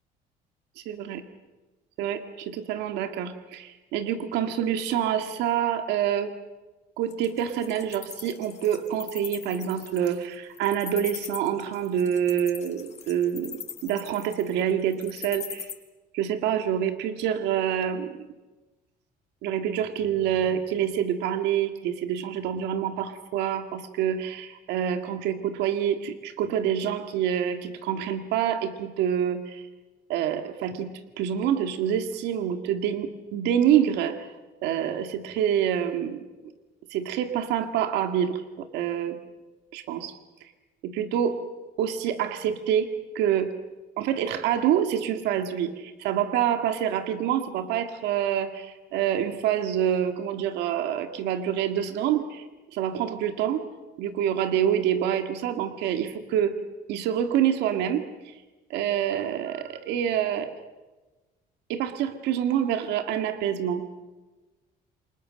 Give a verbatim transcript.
C'est vrai. C'est vrai, je suis totalement d'accord. Et du coup, comme solution à ça, euh, côté personnel, genre si on peut conseiller par exemple euh, à un adolescent en train de, de- d'affronter cette réalité tout seul, je sais pas, j'aurais pu dire, euh, j'aurais pu dire qu'il euh, qu'il essaie de parler, qu'il essaie de changer d'environnement parfois, parce que euh, quand tu es côtoyé, tu, tu côtoies des gens qui euh, qui te comprennent pas et qui te euh, enfin qui te- plus ou moins te sous-estiment ou te dé- dénigrent. Euh, c'est très euh, c'est très pas sympa à vivre, euh, je pense. Et plutôt aussi accepter que, en fait, être ado, c'est une phase, oui. Ça va pas passer rapidement, ça va pas être euh, euh, une phase, euh, comment dire, euh, qui va durer deux secondes. Ça va prendre du temps. Du coup, il y aura des hauts et des bas et tout ça. Donc, euh, il faut que il se reconnaisse soi-même euh, et, euh, et partir plus ou moins vers un apaisement.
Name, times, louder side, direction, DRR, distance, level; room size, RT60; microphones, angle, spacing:
voice 1, 0.8-1.2 2.0-6.3 7.0-15.7 16.1-18.3 19.4-29.6 30.1-30.9 31.2-34.3 34.6-36.2 36.9-39.2 39.7-40.1 40.8-41.4 41.8-43.5 44.0-52.4 52.7-53.7 54.0-56.6 56.9-58.3 58.7-60.5 61.7-63.8, right 9 dB, 90° right, 8 dB, 2.0 m, -27 dB
Wild animals, 7.1-15.7, left 8 dB, 40° left, 3.9 m, -40 dB
28.5 x 26.5 x 6.5 m, 1.2 s
cardioid pair, 110°, 17 cm